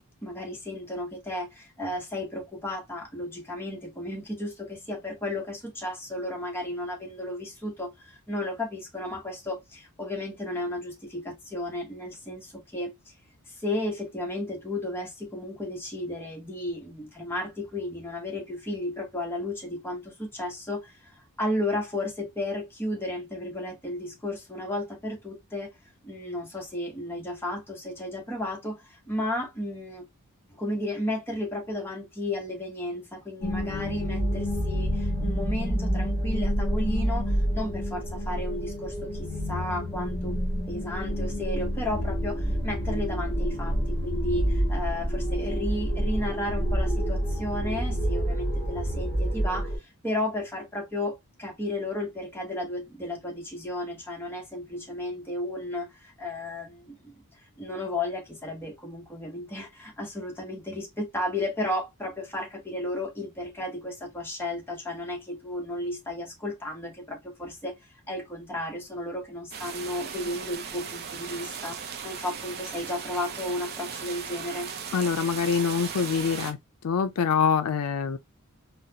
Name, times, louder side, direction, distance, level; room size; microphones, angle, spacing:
voice 1, 0.2-13.1 13.5-25.7 26.0-30.0 30.6-40.4 40.7-57.1 57.6-67.8 68.1-74.7, left 1 dB, 10° left, 0.8 m, -33 dB
sound 1, 33.4-49.8, equal, 40° left, 1.3 m, -28 dB
sound 2, 69.5-76.5, right 6 dB, 45° right, 0.5 m, -37 dB
voice 2, 74.9-76.6 76.8-78.2, left 6 dB, 85° left, 0.4 m, -25 dB
3.9 x 2.0 x 2.6 m
head